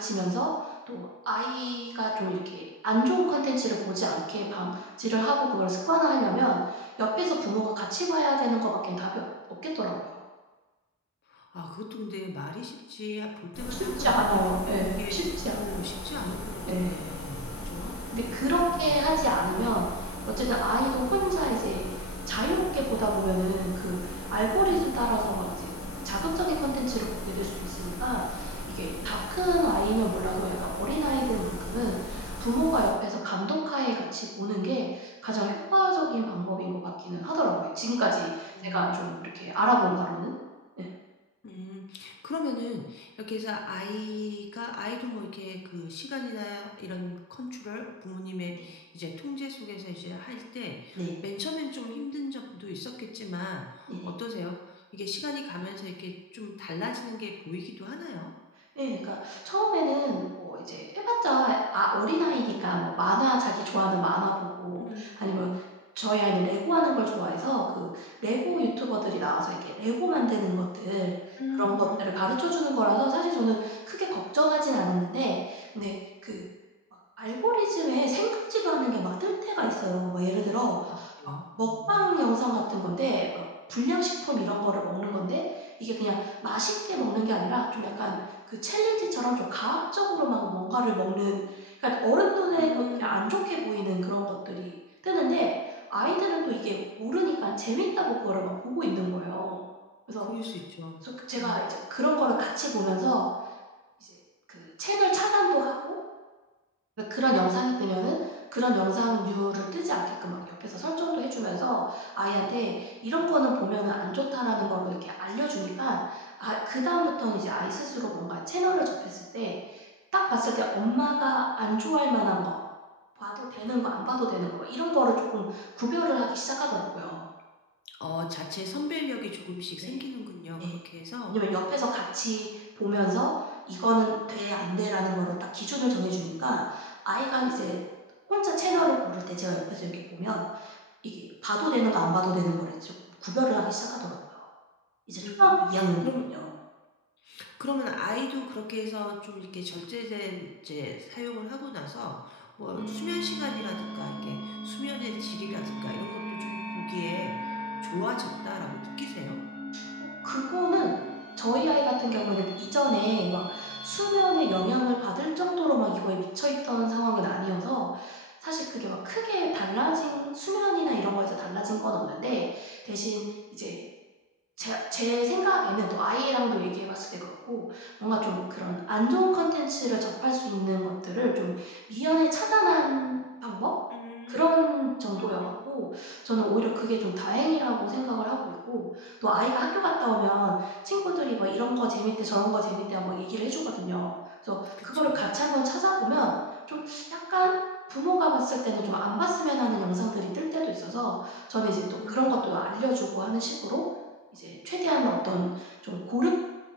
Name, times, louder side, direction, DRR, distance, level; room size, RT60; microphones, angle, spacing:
voice 1, 0.0-9.2 9.7-10.2 14.0-15.6 16.7-17.0 18.1-21.8 22.3-25.7 26.0-40.3 40.8-40.9 48.5-48.6 51.0-51.2 53.9-54.1 58.8-65.6 66.0-75.9 76.2-76.4 77.2-81.1 81.6-83.4 83.7-88.2 88.5-94.8 95.0-99.6 100.1-100.3 101.3-103.3 104.5-106.0 107.1-119.9 120.1-122.6 123.2-127.3 130.6-130.8 131.3-137.8 138.3-140.8 141.1-142.9 143.2-144.5 145.1-146.0 146.3-146.4 159.7-159.9 160.2-160.9 161.4-173.2 173.6-173.8 174.6-183.7 184.3-194.2 194.4-196.3 196.7-197.0 197.3-197.5 197.9-203.8 204.3-206.3, right 1 dB, 80° right, -2 dB, 0.6 m, -28 dB
voice 2, 11.3-14.2 14.7-15.2 15.6-18.0 18.7-19.0 24.7-24.9 29.0-29.2 38.5-39.0 41.4-58.3 64.8-65.1 71.4-72.2 80.9-82.0 92.6-93.1 100.2-101.0 101.3-101.7 128.0-131.9 145.2-145.6 146.0-146.2 147.2-159.4 183.9-184.4 185.2-185.6 194.8-195.2 202.0-202.4 205.0-205.2, left 3 dB, 50° left, 3 dB, 0.4 m, -37 dB
sound 1, 13.5-32.9, left 1 dB, 85° left, 0.7 m, -37 dB
sound 2, 152.7-164.6, right 1 dB, 10° right, 0.9 m, -38 dB
3.2 x 2.4 x 3.8 m, 1.2 s
head